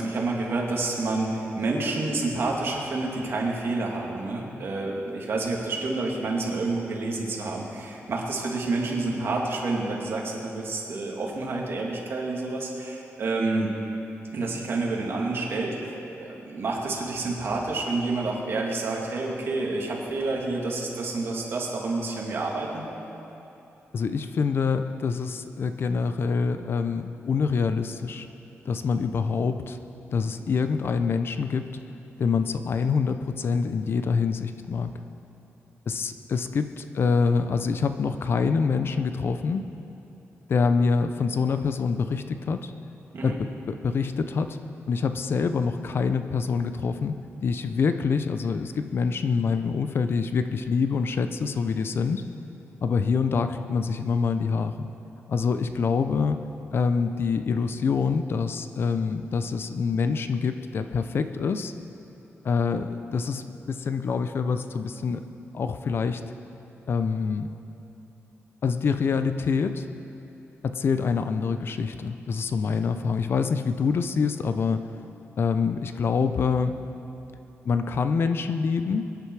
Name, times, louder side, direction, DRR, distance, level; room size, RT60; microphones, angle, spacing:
voice 1, 0.0-13.7 14.3-22.8 43.1-43.4, right 3 dB, 55° right, -2 dB, 2.5 m, -29 dB
voice 2, 23.9-28.3 28.6-29.8 30.1-31.8 32.2-34.9 35.9-39.7 40.5-42.7 43.2-44.6 44.9-47.1 47.4-52.2 52.8-54.9 55.3-56.4 56.7-61.7 62.4-65.3 65.5-66.2 66.9-67.5 68.6-69.9 70.6-74.9 75.4-76.8 77.6-79.1, left 5 dB, 50° left, 9 dB, 0.6 m, -26 dB
24.0 x 10.5 x 4.8 m, 2.9 s
wide cardioid pair, 160°, 5 cm